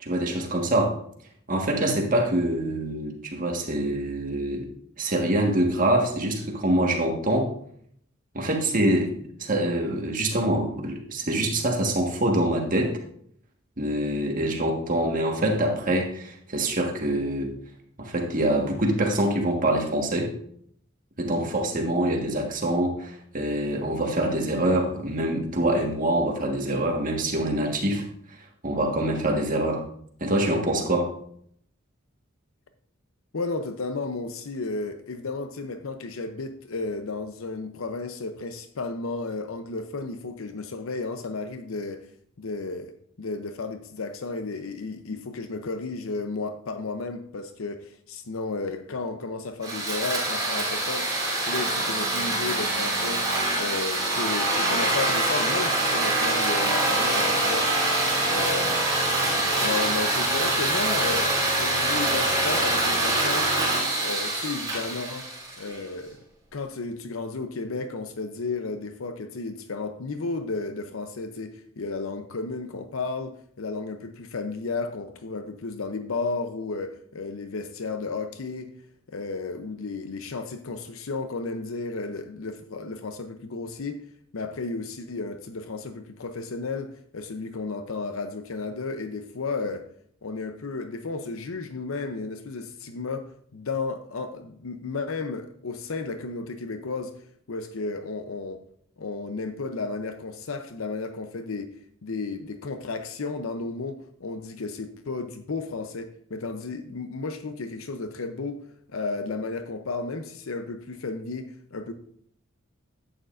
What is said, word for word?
Tu vois, des choses comme ça. En fait, là, c'est pas que, tu vois, c'est, c'est rien de grave, c'est juste que quand moi je l'entends, en fait, c'est, ça, euh, justement, c'est juste ça, ça s'en fout dans ma tête. Euh, et je l'entends. Mais en fait, après, c'est sûr que, en fait, il y a beaucoup de personnes qui vont parler français. Et donc, forcément, il y a des accents, euh, on va faire des erreurs. Même toi et moi, on va faire des erreurs. Même si on est natif, on va quand même faire des erreurs. Et toi, tu en penses quoi? Ouais, non, totalement. Moi aussi, euh, évidemment, tu sais, maintenant que j'habite euh, dans une province principalement euh, anglophone, il faut que je me surveille, hein. Ça m'arrive de, de, de, de faire des petits accents et, de- et- et il faut que je me corrige euh, moi, par moi-même parce que sinon, euh, quand on commence à faire des erreurs, on s'en rend pas compte. C'est là aussi que notre niveau de français euh, peut, peut commencer à descendre, même si c'est maintenant le, le français courant. Euh, mais, mais je te dirais que moi, euh, les accents anglo-saxons, euh, tu sais, évidemment, euh, quand tu, tu grandis au Québec, on se fait dire euh, des fois que tu sais, il y a différents niveaux de, de français. Tu sais. Il y a la langue commune qu'on parle, il y a la langue un peu plus familière qu'on retrouve un peu plus dans les bars ou euh, euh, les vestiaires de hockey. Euh, ou les, les chantiers de construction qu'on aime dire, euh, le, le, le français un peu plus grossier. Mais après, il y a aussi un type de français un peu plus professionnel, euh, celui qu'on entend à Radio-Canada. Et des fois, euh, on est un peu. Des fois, on se juge nous-mêmes. Il y a une espèce de stigma dans, en- même au sein de la communauté québécoise où est-ce qu'on on, on n'aime pas de la manière qu'on sacre, de la manière qu'on fait des, des, des contractions dans nos mots. On dit que c'est pas du beau français. Mais tandis, moi, je trouve qu'il y a quelque chose de très beau euh, de la manière qu'on parle, même si c'est un peu plus familier, un peu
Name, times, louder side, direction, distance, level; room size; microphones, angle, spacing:
voice 1, 0.0-0.9 1.5-4.7 5.0-7.5 8.3-9.1 9.4-12.9 13.8-17.5 18.0-20.3 21.2-28.0 28.6-29.8 30.2-31.1, right 1 dB, 40° right, 1.6 m, -25 dB
voice 2, 33.3-42.1 42.4-42.9 43.2-51.1 51.4-53.3 53.6-57.7 58.3-58.9 59.6-63.5 64.0-65.3 65.6-66.2 66.5-78.7 79.1-84.1 84.3-89.9 90.2-97.2 97.5-98.6 99.0-101.8 102.0-111.9, left 3 dB, 85° left, 0.7 m, -33 dB
sound 1, 49.6-65.8, right 2 dB, 20° right, 3.4 m, -25 dB
11.0 x 8.8 x 2.5 m
head